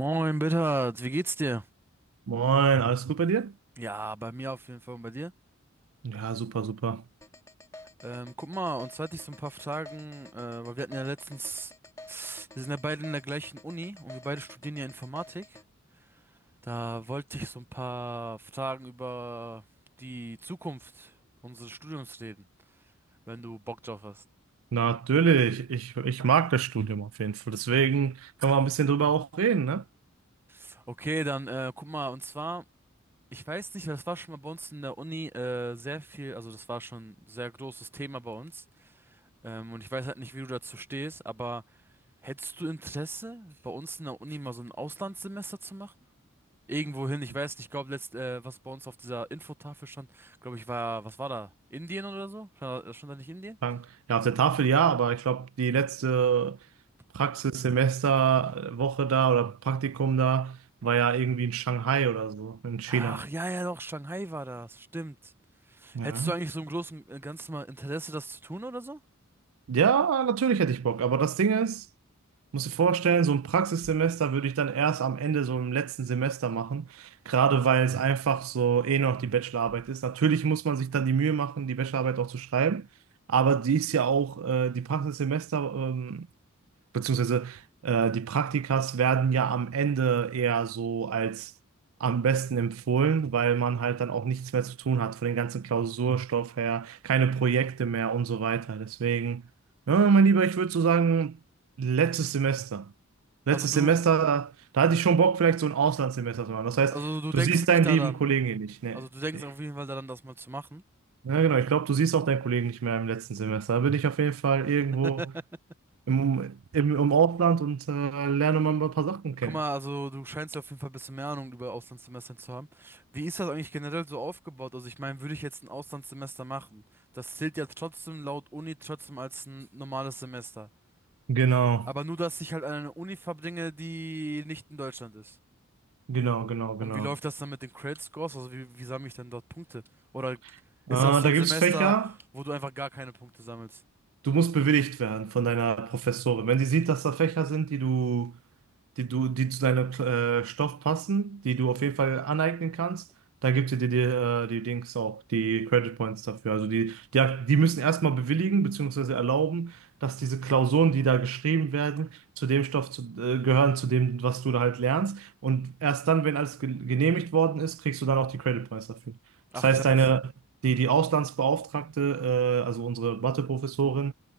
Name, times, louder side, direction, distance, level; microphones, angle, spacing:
voice 1, 0.0-1.7 3.8-5.3 8.0-11.7 12.1-15.6 16.6-19.6 20.0-21.1 21.4-22.4 23.3-24.2 30.5-32.6 33.3-38.9 39.4-41.6 42.2-45.9 46.7-53.6 62.9-65.3 65.7-69.0 103.5-103.9 106.9-108.2 108.9-110.8 115.0-115.3 119.4-126.8 127.1-130.7 131.9-135.4 136.8-139.8 140.1-140.4 140.9-141.9 142.3-143.8 169.5-169.8, right 2 dB, 10° right, 0.5 m, -36 dB
voice 2, 2.3-3.5 6.0-7.0 24.7-29.8 53.6-56.6 57.1-63.2 65.9-66.3 69.7-71.8 72.5-82.9 83.3-86.3 86.9-91.5 92.0-99.4 99.9-101.4 101.8-102.9 103.5-107.0 107.3-109.0 111.2-115.2 116.1-119.6 131.3-131.9 136.1-137.1 140.9-142.1 144.2-148.3 149.0-153.0 153.4-169.2 169.6-170.3 170.6-174.1, right 6 dB, 80° right, 0.4 m, -25 dB
sound 1, 7.2-15.6, left 2 dB, 15° left, 2.6 m, -49 dB
head